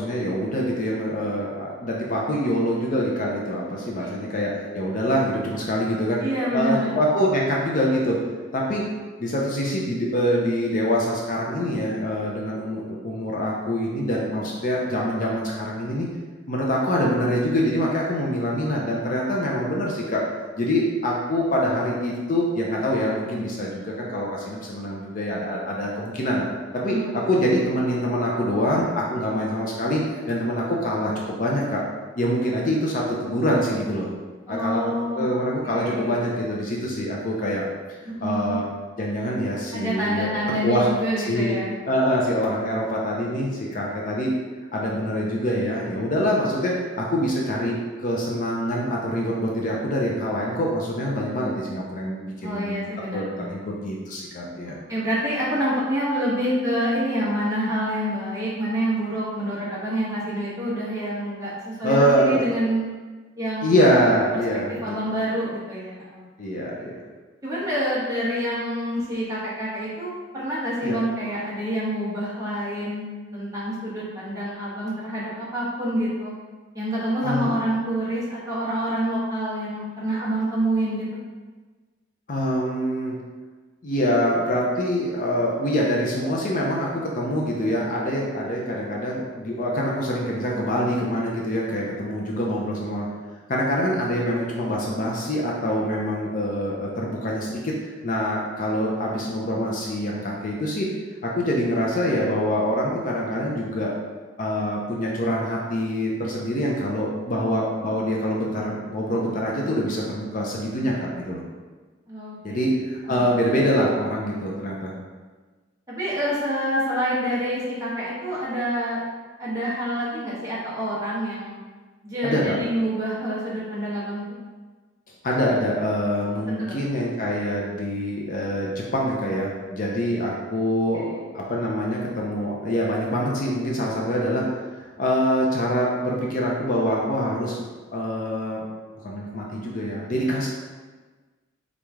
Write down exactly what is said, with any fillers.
maksudnya ya udah gitu ya, eee, dan tipe aku YOLO juga lagi Kak, gitu, apa sih bahasanya, kayak, ya udahlah hidup cuma sekali gitu kan, Iya, eee, tipe bener. aku nekat juga gitu. Tapi di satu sisi di de eee, di dewasa sekarang ini ya, eee, dengan umu umur aku ini dan maksudnya zaman-zaman sekarang ini nih, menurut aku ada benarnya juga, jadi makanya aku memilah-milah dan ternyata memang bener sih Kak. Jadi aku pada hari itu ya nggak tahu ya, mungkin bisa juga kan kalau kasino bisa menang juga ya, ada ada kemungkinan. Tapi Mhm. aku jadi temenin temen aku doang, aku nggak main sama sekali dan temen aku kalah cukup banyak Kak. Ya mungkin aja itu satu teguran sih gitu loh. Eee, kalau Oh, eee, menurutku kalah cukup oke. banyak gitu, di situ sih aku kayak, eee, Mhm. jangan-jangan ya si Ada tanda-tandanya petuah juga gitu si ya? heeh, si orang Eropa tadi nih, si kakek tadi ada benernya juga ya. Ya udahlah maksudnya aku bisa cari kesenangan atau reward buat diri aku dari yang hal lain kok, maksudnya banyak banget di Singapura yang bikin Oh iya sih, aku bener bener. terhibur gitu sih Kak, iya. Oke, berarti aku nangkepnya lebih ke ini ya, mana hal yang baik, mana yang buruk. Menurut Abang yang kasino itu udah yang nggak sesuai lagi nih Eee, dengan yang iya iya, perspektif betul Abang betul. baru gitu ya, heeh. Iya iya. Cuman, eee, dari yang si kakek-kakek itu, pernah nggak sih Bang Iya. kayak ada yang ngubah lain tentang sudut pandang Abang terhadap apa pun gitu, yang ketemu sama Oh. orang turis atau orang-orang lokal yang pernah Abang temuin gitu? Mmm, iya berarti, eee, oh iya dari semua sih memang aku ketemu gitu ya, ada yang ada yang kadang-kadang di wa kan aku sering kayak misalnya ke Bali, ke mana gitu ya, kayak ketemu juga ngobrol sama kadang-kadang kan ada yang memang cuma basa-basi atau memang, eee eee, terbukanya sedikit. Nah, kalau habis ngobrol sama si yang kakek itu sih, aku jadi ngerasa ya bahwa orang tuh kadang-kadang juga, eee, punya curahan hati tersendiri yang kalau bahwa bahwa dia kalau bentar ngobrol bentar aja tuh udah bisa terbuka segitunya Kak, gitu loh. Oke, Jadi, eee, heeh. beda-beda lah orang gitu ternyata. Tapi, eee, se selain dari si kakek itu ada ada hal lagi nggak sih atau orang yang ja Ada Kak. jadi ngubah, eee, sudut pandang Abang tuh? Ada ada, eee, Apa tuh, Bang? mungkin yang kayak di, eee, Jepang ya Kak ya. Jadi aku, Oke. apa namanya, ketemu ya banyak banget sih, mungkin salah satunya adalah, eee, cara berpikir aku bahwa aku harus, eee, bukan menikmati juga ya, dedikasi.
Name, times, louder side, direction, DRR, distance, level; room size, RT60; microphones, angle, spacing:
voice 1, 0.0-6.2 6.5-8.2 8.5-8.8 9.2-16.1 16.5-20.2 20.6-26.5 26.7-31.8 32.2-34.1 34.5-37.6 38.2-38.7 39.0-40.3 40.6-40.9 41.2-41.6 41.9-44.3 44.7-52.8 53.1-54.8 61.8-62.4 63.6-65.0 66.4-67.0 70.8-71.0 77.2-77.6 82.3-83.2 83.8-93.1 93.5-100.9 101.2-103.9 104.4-111.4 112.4-115.0 122.2-122.6 125.2-137.6 137.9-138.7 139.0-140.5, equal, 40° left, -2 dB, 0.5 m, -25 dB
voice 2, 6.2-6.9 26.9-27.1 29.4-29.5 34.5-35.3 35.6-36.3 38.1-38.6 39.7-41.8 52.4-53.5 54.6-62.8 63.4-63.9 64.3-64.4 64.7-66.5 66.8-66.9 67.4-76.3 76.7-81.0 112.1-112.3 115.9-119.0 119.4-121.6 122.0-124.4 126.5-126.8 130.9-131.2, equal, 15° right, -9 dB, 1.2 m, -27 dB
3.7 x 3.1 x 3.5 m, 1.3 s
head